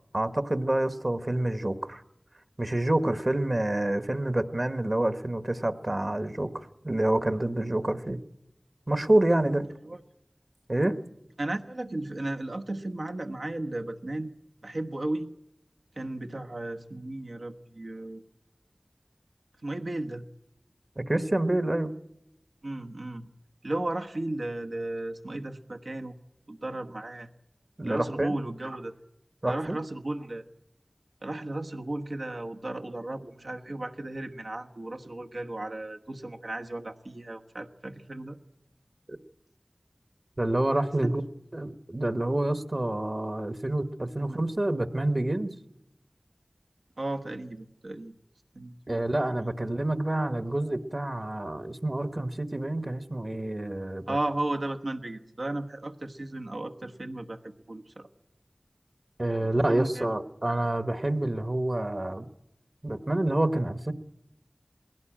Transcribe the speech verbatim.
اعتقد بقى يا اسطى فيلم الجوكر. مش الجوكر، فيلم فيلم باتمان اللي هو ألفين وتسعة بتاع الجوكر، اللي هو كان ضد الجوكر فيه، مشهور يعني ده. ايه. انا عايز اقول لك الف... انا الاكتر فيلم علق معايا الباتمان، بحبه قوي. كان بتاع اسمه مين يا ربي، اسمه ايه، بيل ده. كريستيان بيل، ايوه. امم امم اللي هو راح فيه ل... ل... اسمه ايه ده، في مكانه واتدرب معاه اللي راح لراس الغول فين؟ والجو ده. راح راح فين؟ راس الغول، راح لراس الغول كده واتدرب ودربه ومش عارف ايه، وبعد كده هرب من عنده، وراس الغول جاله على جثم وكان عايز يولع فيها ومش عارف، فاكر الفيلم ده؟ ده اللي هو راح للجزء، ده اللي هو يا اسطى ألفين و- ألفين وخمسة باتمان بيجنز. اه تقريبا تقريبا. استنى آه لا، انا بكلمك بقى على الجزء بتاع اسمه اركام سيتي، باين كان اسمه ايه، آه، بات... اه هو ده باتمان بيجنز ده، انا بحب اكتر سيزون او اكتر فيلم بحبه له بصراحه. آه لا يا هو جامد. اسطى، انا بحب اللي هو باتمان اللي هو كان ألفين.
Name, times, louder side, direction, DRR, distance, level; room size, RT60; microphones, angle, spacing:
voice 1, 0.1-2.0 2.6-8.2 8.9-9.6 10.7-11.0 21.0-22.0 27.8-28.3 29.4-29.8 39.1-39.2 40.4-41.2 41.5-45.5 48.9-54.2 59.2-62.3 62.8-63.9, right 1 dB, 45° right, 11 dB, 1.2 m, -27 dB
voice 2, 11.4-14.3 14.6-15.3 15.9-18.3 19.6-20.2 22.6-23.3 23.6-26.1 26.5-27.3 27.8-28.9 29.4-30.4 31.2-38.4 41.0-41.2 44.2-44.4 47.0-48.1 48.5-49.5 54.1-58.1 59.4-60.1, right 2 dB, 85° right, 4 dB, 1.2 m, -35 dB
21.5 x 16.5 x 8.8 m, 0.84 s
wide cardioid pair, 45°, 0 cm